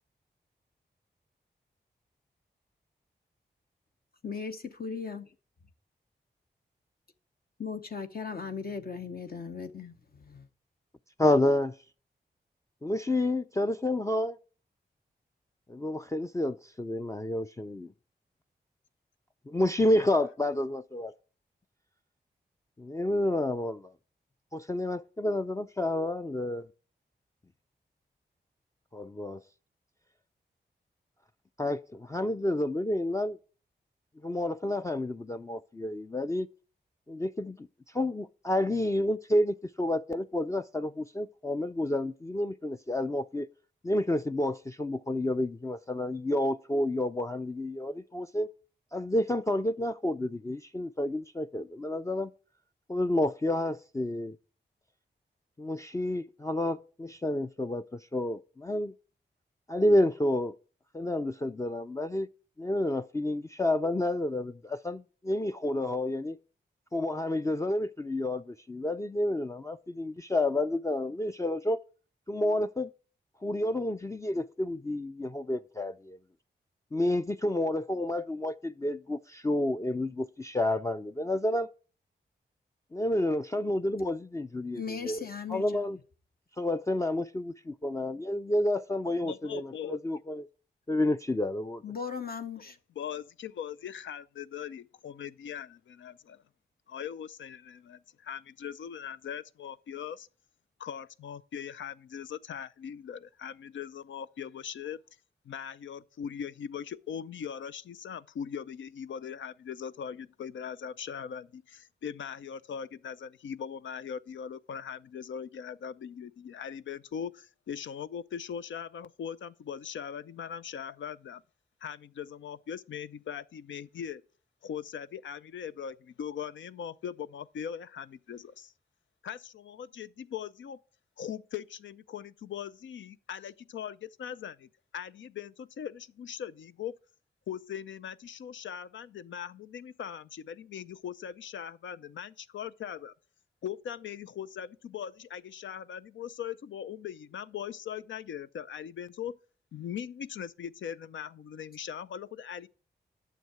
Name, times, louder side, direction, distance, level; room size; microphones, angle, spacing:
voice 1, 4.2-5.3 7.6-10.5 84.7-85.8 91.8-92.8, left 5 dB, 50° left, 0.7 m, -38 dB
voice 2, 11.2-11.7 12.8-14.4 15.7-17.9 19.5-21.1 22.8-23.9 24.5-26.7 28.9-29.4 31.6-33.4 34.2-36.5 37.1-37.7 37.9-43.5 43.8-48.5 48.9-52.3 52.9-54.4 55.6-58.9 59.7-60.5 60.9-62.3 62.6-66.4 66.9-71.8 72.3-72.9 73.4-76.2 76.9-81.7 82.9-86.0 86.6-90.5 90.9-91.8, left 1 dB, 15° left, 0.4 m, -30 dB
voice 3, 89.1-90.0 93.0-96.4 96.9-100.3 100.8-105.0 105.5-121.4 121.8-124.2 124.6-128.7 129.2-130.8 131.2-136.9 137.5-143.1 143.6-149.4 149.7-152.7, left 8 dB, 80° left, 0.4 m, -40 dB
9.3 x 6.5 x 4.7 m
cardioid pair, 40°, 19 cm